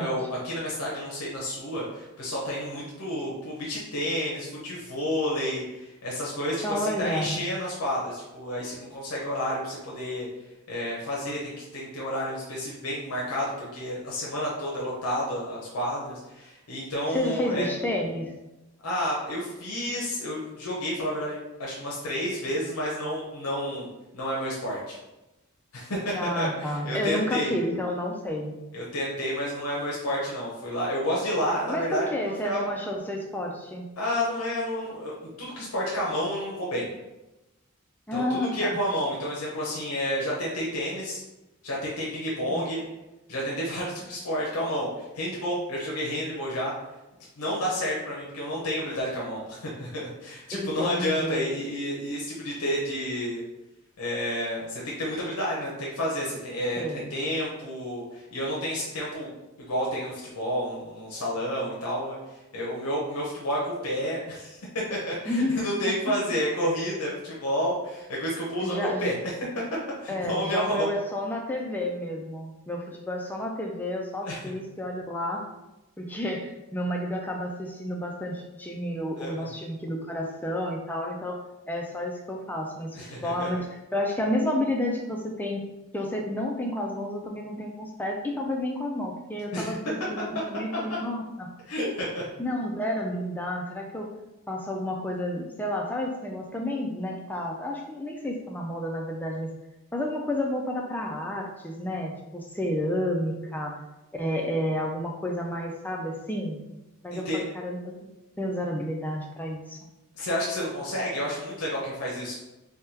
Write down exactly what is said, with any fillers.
Eu, aqui na minha cidade, eu não sei da sua, o pessoal tá indo muito pro, pro beach tênis, futevôlei, essas coisas, tipo assim, tá Olha, enchendo as quadras. Tipo, aí você não consegue horário pra você poder é, fazer, tem que, tem que ter horário específico bem marcado, porque a semana toda é lotado as quadras. você já Então, fez beach é, tênis? ah, eu fiz, eu joguei, falar a verdade, acho que umas três vezes, mas não, não, não é meu esporte. Ah, tá. Eu Eu nunca fiz, tentei, então não sei. eu tentei, mas não é meu esporte não. Fui lá, eu gosto de ir lá, na Mas por verdade, que pra você não ficar. achou do seu esporte? Ah, não é, não- eu- tudo que esporte com a mão eu não vou bem. Então tudo Ah, que tá. é com a mão. Então, exemplo assim, é, já tentei tênis, já tentei ping-pong, já tentei vários tipos de esporte com a mão. Handball, já joguei handball já. Não dá certo pra mim, porque eu não tenho habilidade com a mão. Tipo, não adianta. E, Entendi. e- e esse tipo de, ter de é, você tem que ter muita habilidade, né? Tem que fazer, você tem, é, é Sim. tempo, e eu não tenho esse tempo igual eu tenho no futebol, no, no salão e tal. É, o meu, o meu futebol é com o pé, não tem o que fazer, é corrida, é futebol, é coisa que eu vou usar meu Já, pé, é, não minha já o meu é mão. só na T V mesmo. Meu futebol é só na T V, eu só assisto e olho lá, porque meu marido acaba assistindo bastante o time, o, o nosso time aqui do coração e tal, então é só isso que eu faço. Mas futebol, realmente, eu acho que a mesma habilidade que você tem, que você não tem com as mãos, eu também não tenho com os pés, e talvez nem com as mãos, porque eu tava pesquisando também e falei, nossa. Não, zero habilidade. Será que eu faço alguma coisa, sei lá, sabe esse negócio também, né, que tá, acho que nem sei se tá na moda, na verdade, mas fazer alguma coisa voltada para artes, né, tipo cerâmica, é, é, alguma coisa mais, sabe, assim, mas eu falo, Ente- cara, eu não tenho zero habilidade para isso. Você acha que você não consegue? Eu acho muito legal quem faz isso.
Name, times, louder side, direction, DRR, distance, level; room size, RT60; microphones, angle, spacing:
voice 1, 0.0-10.3 10.7-17.7 18.8-23.9 24.1-25.0 25.7-27.5 28.7-32.6 34.0-35.1 35.4-36.9 38.1-41.2 41.6-42.8 43.3-46.7 47.4-53.4 54.0-59.3 59.7-64.6 64.9-69.1 70.0-70.9 74.2-74.4 79.2-79.5 82.9-83.5 89.5-89.7 91.7-92.2 107.1-107.4 110.2-112.4, equal, 85° left, -4 dB, 0.7 m, -30 dB
voice 2, 6.6-7.4 17.1-18.3 26.2-28.5 31.7-33.9 38.1-38.8 42.5-42.7 50.5-51.5 56.7-57.1 65.3-65.7 68.6-69.1 70.1-75.5 76.0-81.4 81.7-83.7 83.9-85.7 85.9-89.8 90.1-91.5 92.4-94.1 94.5-99.5 99.9-103.8 104.1-106.6 107.0-107.9 108.4-109.9, left 1 dB, 10° left, 0 dB, 0.3 m, -30 dB
3.5 x 2.2 x 2.8 m, 1.0 s
head